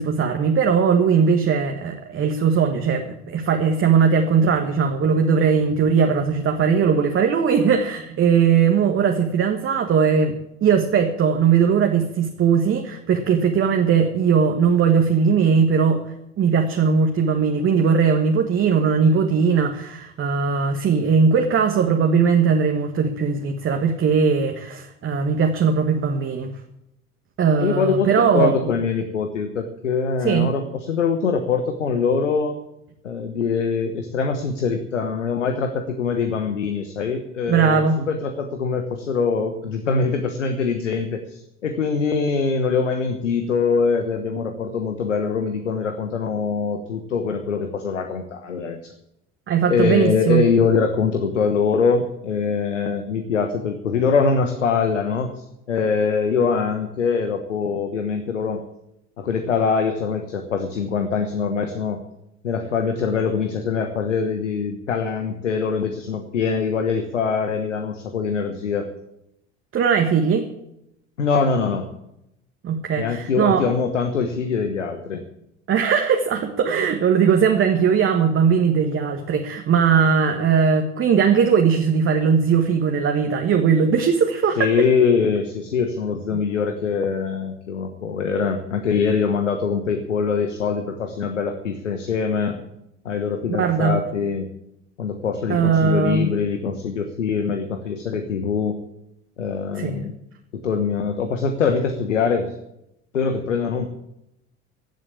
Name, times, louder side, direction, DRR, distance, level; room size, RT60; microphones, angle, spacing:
voice 1, 0.0-16.0 16.4-26.5 27.4-28.5 30.2-30.5 37.5-38.0 49.5-50.5 69.7-70.5 72.6-73.6 75.7-84.7 86.3-86.4 93.5-94.0 95.5-96.3 99.8-100.1, right 6 dB, 35° right, 4 dB, 1.5 m, -19 dB
voice 2, 27.6-28.1 28.3-32.6 33.0-48.8 49.7-58.6 59.2-62.0 62.4-68.9 71.2-71.9 72.9-75.2 84.6-92.6 93.0-94.5 95.0-98.8 99.4-100.1 100.5-102.5 103.1-103.9, left 5 dB, 75° left, 7 dB, 1.3 m, -23 dB
16.5 x 7.7 x 8.5 m, 0.83 s
figure-of-eight pair, 65°, 37 cm